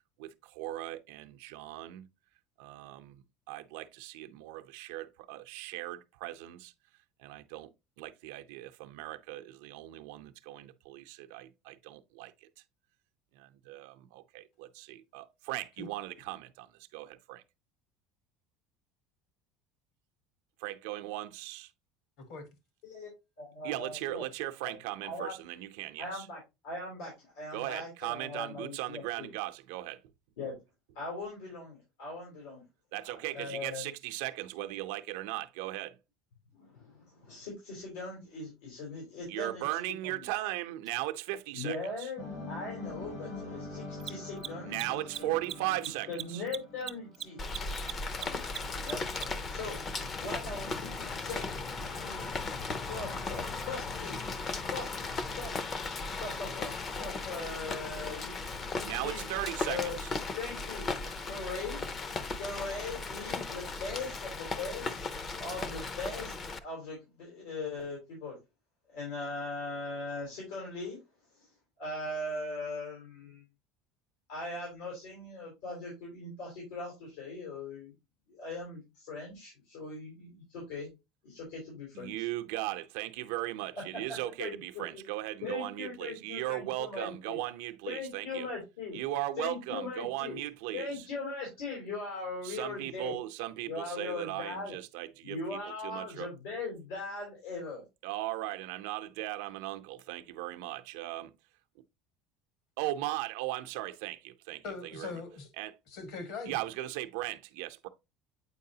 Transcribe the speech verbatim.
with Cora and John. Um, I'd like to see it more of a shared uh, shared presence, and I don't like the idea if America is the only one that's going to police it. I, I don't like it. And um, okay, let's see. Uh, Frank, you wanted to comment on this. Go ahead, Frank. Frank going once. Real quick. Yeah, let's hear let's hear Frank comment first, and then you can. Yes. I am back. I am back. I am Go ahead. Back. Comment on boots on the ground in Gaza. Go ahead. Yes. I won't be long. I won't be long. That's okay, because uh, you get sixty seconds, whether you like it or not. Go ahead. sixty seconds is, is an... It You're burning your time. Now it's fifty seconds. Yeah, I know, but sixty seconds... Now it's forty-five seconds. So, what I want to say, now it's thirty seconds. Thank you. Of the uh, people, and uh, secondly, um, I have nothing uh, particular in particular to say. Uh, I am French, so it's okay. It's okay to be French. You got it. Thank you very much. It is okay to be French. Go ahead and go on mute, please. You're welcome. Go on mute, please. Thank you. You are welcome. Go on mute, please. You are some people, some people say that I am just, I give people too much. You are the best dad ever. All right, and I'm not a dad. I'm an uncle. Thank you very much. Um, oh, Maude. Oh, I'm sorry. Thank you. Thank you. Thank you very much. And so, could I? Yeah, I was going to say Brent. Yes, Brent.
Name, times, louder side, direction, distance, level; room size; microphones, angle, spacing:
voice 1, 0.2-2.1 2.6-6.7 7.2-7.7 8.0-12.5 13.3-17.4 20.6-21.7 23.6-26.3 27.5-30.0 32.9-36.0 39.3-42.1 44.6-46.4 58.4-58.5 58.8-60.1 81.9-88.5 88.9-91.1 92.4-96.3 98.0-101.3 102.8-104.6 104.9-105.1 105.6-105.7 106.5-107.9, right 16 dB, 80° right, 0.6 m, -38 dB
voice 2, 22.2-22.5 104.6-105.5 105.9-106.6, left 4 dB, 55° left, 1.4 m, -41 dB
voice 3, 23.4-24.2 24.6-24.7 25.0-25.3 26.0-29.3 30.4-30.5 30.9-32.6 33.1-33.9 36.5-40.2 41.5-45.3 46.1-47.4 48.2-48.4 48.8-49.0 49.5-49.8 50.2-51.6 52.0-52.3 52.9-54.2 54.7-55.1 55.3-55.5 56.2-58.4 58.9-59.2 59.6-60.0 60.4-60.9 61.2-61.9 62.4-65.0 65.4-66.3 66.6-68.4 68.9-71.0 71.3-71.5 71.8-73.4 74.3-77.9 78.3-80.9 81.2-82.3 84.4-85.0 85.4-87.4 87.9-89.0 89.4-90.4 90.7-93.2 93.7-94.8 95.2-97.8, left 3 dB, 90° left, 3.5 m, -40 dB
Mechanisms, 40.8-40.9 43.9-49.5, right 10 dB, 35° right, 0.5 m, -40 dB
sound 1, 42.2-48.1, left 2 dB, 70° left, 2.8 m, -44 dB
Rain, 47.4-66.6, left 3 dB, 25° left, 0.6 m, -37 dB
8.3 x 4.7 x 2.8 m
cardioid pair, 160°, 0 cm